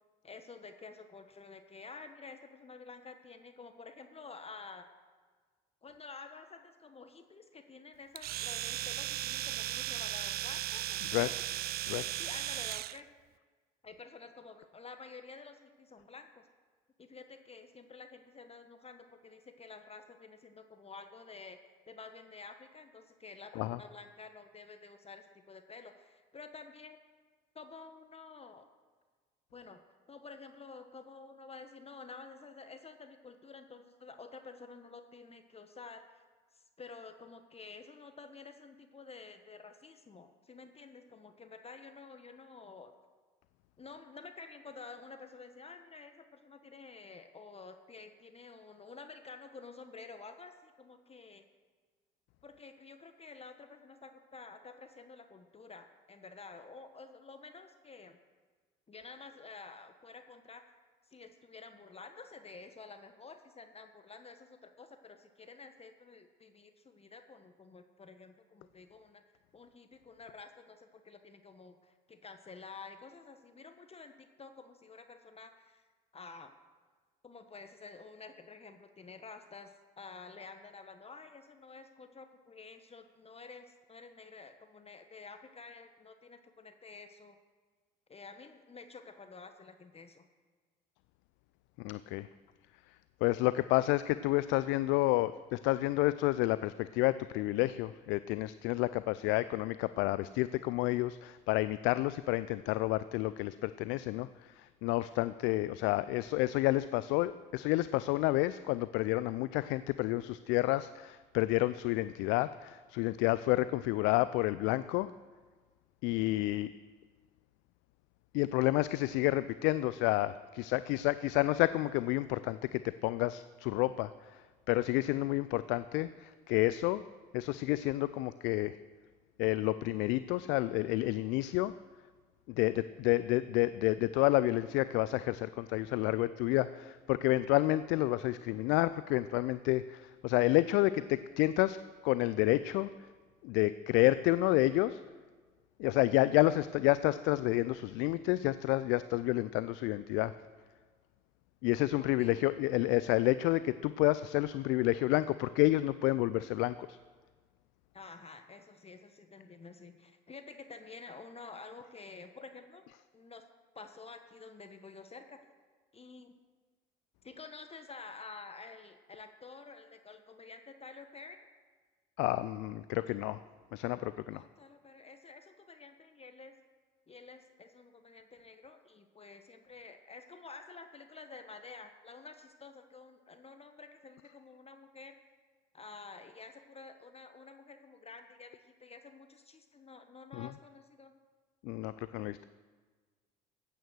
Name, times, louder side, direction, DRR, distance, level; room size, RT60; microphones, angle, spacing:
voice 1, 0.2-4.9 5.8-11.4 12.2-13.1 13.8-16.5 17.0-21.6 21.9-27.0 27.5-28.7 29.5-29.8 30.1-36.0 36.5-42.9 43.8-51.4 52.4-58.2 58.9-60.7 61.1-69.2 69.5-75.8 76.1-76.5 77.2-87.4 88.1-90.3 152.0-152.4 157.9-163.4 163.7-165.4 165.9-166.3 167.2-171.4 174.3-176.6 177.1-185.2 185.7-191.1, left 4 dB, 30° left, 8 dB, 1.2 m, -50 dB
Domestic sounds home sounds, 8.2-13.0, right 14 dB, 50° right, 0.4 m, -36 dB
voice 2, 11.9-12.2 23.6-23.8 91.8-92.3 93.2-115.1 116.0-116.7 118.3-127.0 127.3-128.8 129.4-131.8 132.5-141.8 142.0-142.9 143.4-145.0 145.8-150.3 151.6-157.0 172.2-173.4 173.7-174.4 190.3-190.5 191.6-192.4, left 18 dB, 65° left, 15 dB, 0.4 m, -29 dB
15.0 x 9.3 x 6.3 m, 1.5 s
hypercardioid pair, 60°, 21 cm